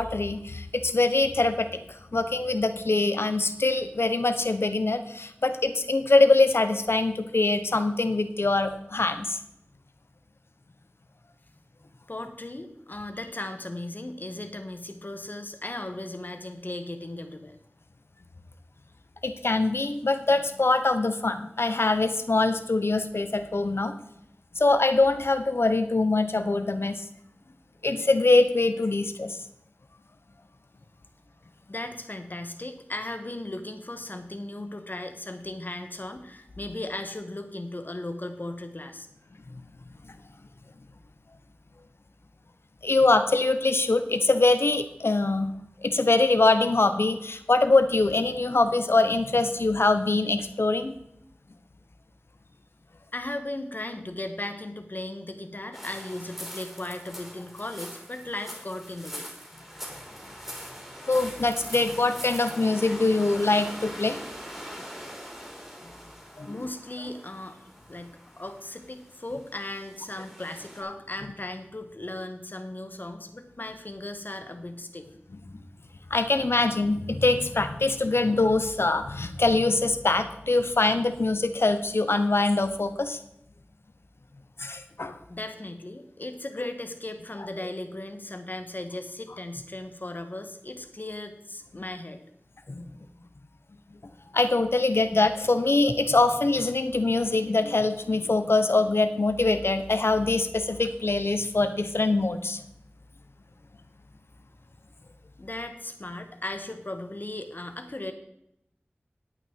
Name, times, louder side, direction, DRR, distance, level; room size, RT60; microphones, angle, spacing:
voice 1, 0.0-9.4 19.2-23.9 24.5-27.0 27.8-29.4 42.8-45.5 45.8-50.9 61.1-64.2 66.4-66.6 76.1-83.2 84.6-85.2 92.7-92.8 94.3-102.6, left 2 dB, 70° left, 9 dB, 1.1 m, -23 dB
voice 2, 12.1-17.6 31.7-39.1 53.1-59.3 66.5-67.6 67.9-75.1 85.3-92.2 105.4-108.1, left 2 dB, 45° left, 6 dB, 1.6 m, -37 dB
sound 1, 55.7-70.8, equal, 5° right, 3.7 m, -42 dB
11.0 x 8.8 x 4.7 m, 0.80 s
wide cardioid pair, 55°, 4 cm